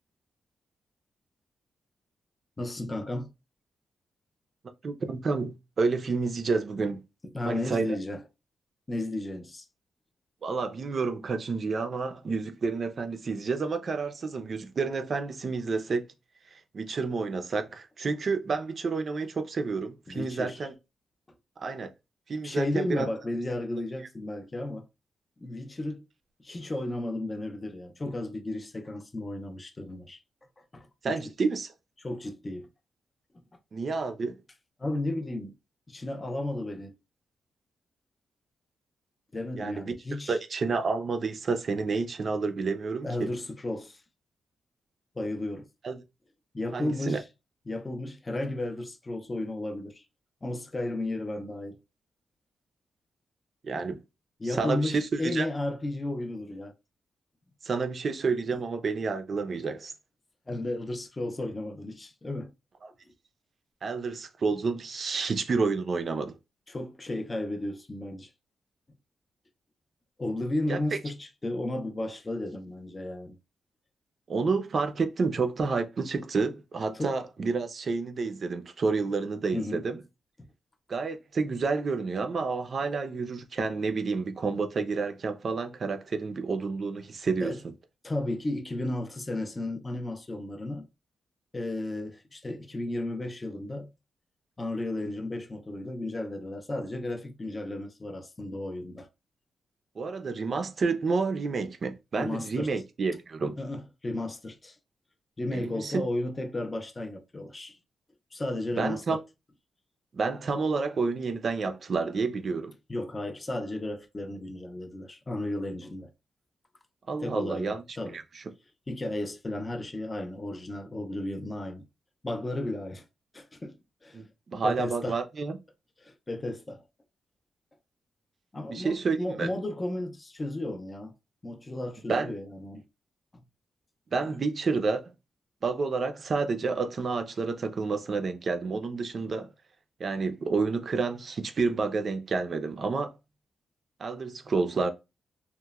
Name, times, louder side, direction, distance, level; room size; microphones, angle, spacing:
voice 1, 2.6-3.3 7.3-8.2 8.9-9.7 20.1-20.6 22.4-24.9 25.4-26.0 26.4-30.2 30.6-31.2 32.0-32.7 34.8-35.6 35.9-37.0 39.3-40.4 43.0-44.0 45.2-45.7 46.5-47.2 47.7-50.1 50.4-51.8 54.4-56.7 60.5-62.5 66.7-68.3 70.2-73.4 76.9-77.2 79.5-79.9 87.4-87.6 88.0-90.9 91.5-93.9 94.6-99.1 102.2-102.7 103.6-104.8 105.4-107.8 108.3-109.2 112.9-116.1 117.1-118.2 118.9-121.9 122.2-123.1 123.3-124.3 124.6-125.2 126.0-126.8 128.5-131.1 131.4-132.8, left 1 dB, 25° left, 0.4 m, -34 dB
voice 2, 4.8-7.0 7.5-8.0 10.4-16.0 16.7-20.7 21.6-21.9 22.3-23.1 31.0-31.7 33.7-34.4 39.6-39.9 40.3-43.3 45.8-46.0 46.7-47.2 53.6-54.0 54.5-55.5 57.6-59.9 63.8-66.3 70.7-71.0 74.3-80.0 80.9-87.5 100.0-103.6 105.5-106.0 108.8-109.2 110.1-112.7 117.1-117.8 118.1-118.2 124.1-125.6 128.7-129.5 132.1-132.3 134.1-135.0 135.6-139.5 140.0-143.1 144.0-144.9, right 4 dB, 50° right, 0.4 m, -29 dB
2.9 x 2.1 x 2.2 m
cardioid pair, 110°, 0 cm